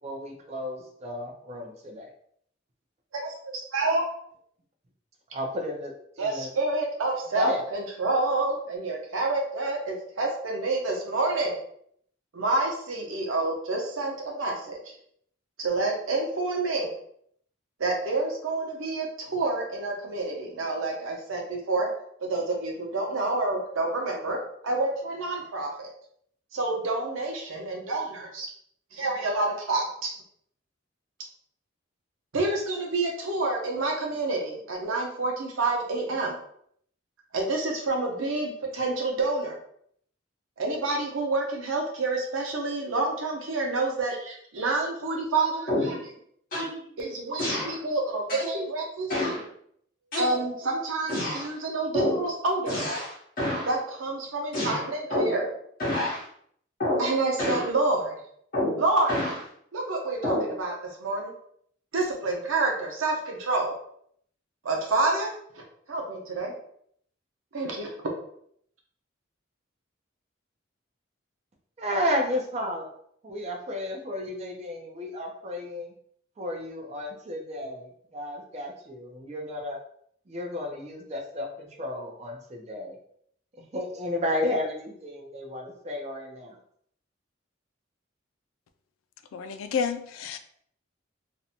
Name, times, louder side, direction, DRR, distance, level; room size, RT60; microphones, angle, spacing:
voice 1, 0.0-2.1 5.3-6.5 7.3-7.6 71.8-72.9 73.2-75.9 76.4-79.8 80.3-83.0 83.6-86.6, left 1 dB, 35° right, 0 dB, 0.5 m, -33 dB
voice 2, 3.2-4.0 6.2-11.6 12.3-14.8 15.6-16.9 17.8-21.9 22.2-24.4 24.6-25.9 26.5-28.5 28.9-30.1 32.3-36.4 37.3-39.6 40.6-46.1 47.0-49.1 50.2-52.9 53.7-55.4 57.0-58.1 58.8-59.2 59.7-61.3 61.9-63.7 64.6-66.5 67.5-67.9, right 2 dB, 85° right, 0 dB, 0.7 m, -28 dB
sound 1, 45.7-46.0 46.5-46.8 47.4-47.8 48.3-48.6 49.1-49.4 50.1-50.7 51.1-51.5 51.9-52.2 52.7-53.1 53.4-53.7 54.5-55.5 55.8-56.2 56.8-57.1 57.4-57.7 58.5-59.4 60.2-60.5, left 1 dB, 45° left, 1.0 m, -28 dB
voice 3, 89.3-90.4, left 6 dB, 85° left, 10 dB, 0.3 m, -30 dB
2.6 x 2.1 x 2.7 m, 0.65 s
head